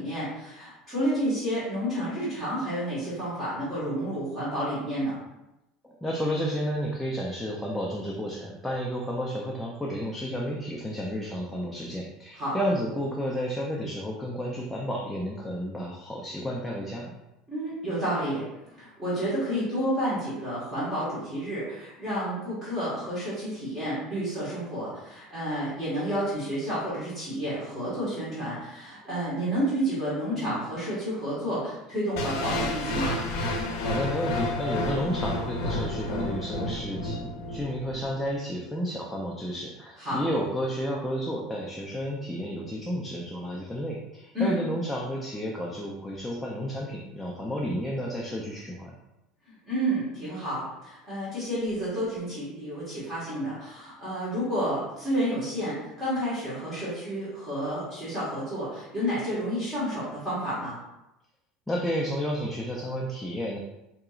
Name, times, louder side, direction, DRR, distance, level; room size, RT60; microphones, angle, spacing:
voice 1, 0.0-5.2 12.3-12.6 17.5-18.4 18.7-33.2 40.0-40.2 44.3-44.6 49.7-60.8, equal, 20° right, -10 dB, 1.5 m, -30 dB
voice 2, 5.8-17.1 33.8-49.0 61.7-63.6, equal, 5° left, -3 dB, 0.4 m, -31 dB
sound 1, 32.1-38.2, left 1 dB, 70° left, 0.6 m, -30 dB
4.9 x 2.8 x 2.4 m, 0.92 s
cardioid pair, 165°, 0 cm